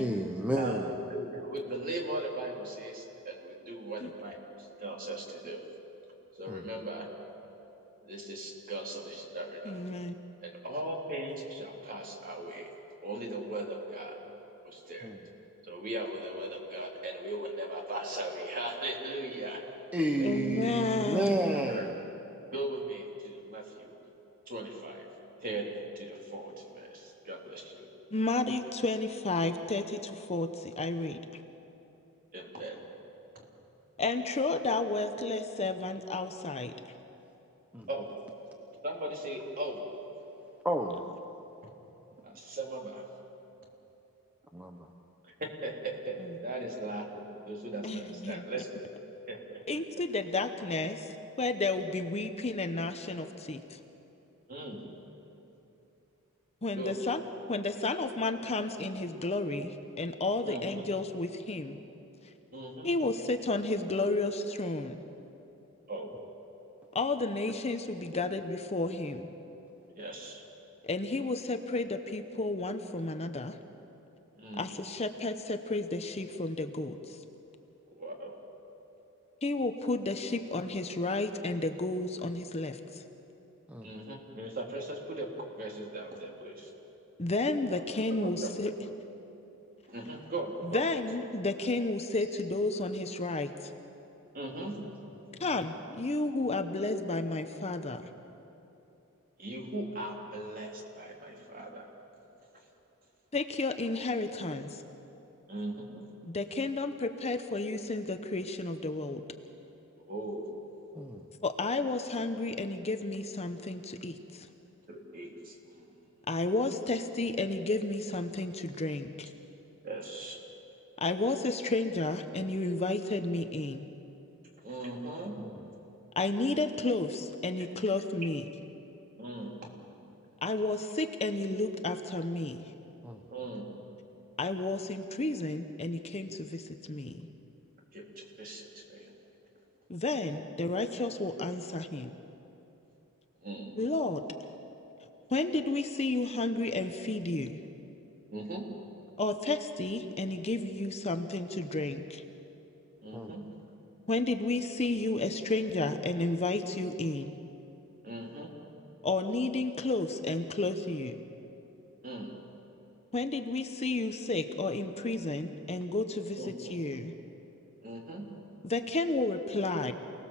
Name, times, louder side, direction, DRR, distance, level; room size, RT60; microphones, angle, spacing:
voice 1, 0.0-0.9 6.5-6.6 15.0-15.2 19.9-22.0 37.7-37.9 40.6-41.0 44.5-44.9 83.7-83.9 110.9-111.3 125.4-125.5 133.0-133.2 153.1-153.4, right 1 dB, 5° right, 3 dB, 1.0 m, -31 dB
voice 2, 0.6-5.6 6.4-7.1 8.0-9.8 10.4-12.7 13.0-14.2 14.6-15.1 15.7-19.6 20.0-20.3 21.7-21.9 22.5-23.9 24.5-25.0 25.4-27.9 32.3-32.8 33.3-33.4 37.9-38.1 38.8-39.8 42.2-43.0 45.2-48.9 49.3-49.6 54.5-54.8 56.7-57.0 60.4-60.9 62.5-62.9 65.9-66.1 70.0-70.4 74.4-74.7 77.9-78.4 83.8-85.3 85.6-86.7 87.7-87.8 88.1-88.8 89.9-90.8 94.3-94.8 99.4-101.9 105.5-106.0 110.1-110.6 114.9-115.3 115.7-115.8 119.8-120.4 124.6-125.4 129.2-129.8 133.3-133.7 137.9-139.1 143.4-143.7 148.3-148.7 150.9-151.2 153.0-153.5 158.0-158.5 162.0-162.4 166.4-166.8 167.8-168.3, right 1 dB, 40° right, 0 dB, 3.2 m, -39 dB
voice 3, 9.7-10.2 20.2-21.3 28.1-31.2 34.0-36.7 46.2-46.3 47.8-48.6 49.7-53.8 56.6-57.2 57.5-61.8 62.8-65.0 66.9-69.3 70.8-73.6 74.6-77.2 79.4-83.0 87.2-88.7 90.6-93.7 95.4-98.0 103.3-104.8 106.2-109.2 111.4-114.5 116.3-119.3 121.0-123.9 126.2-128.4 130.4-132.7 134.4-137.3 139.9-142.1 143.8-144.2 145.3-147.6 149.2-152.2 154.1-157.4 159.0-161.2 163.1-167.1 168.6-169.9, left 2 dB, 30° left, 8 dB, 0.9 m, -32 dB
28.5 x 19.0 x 7.4 m, 3.0 s
head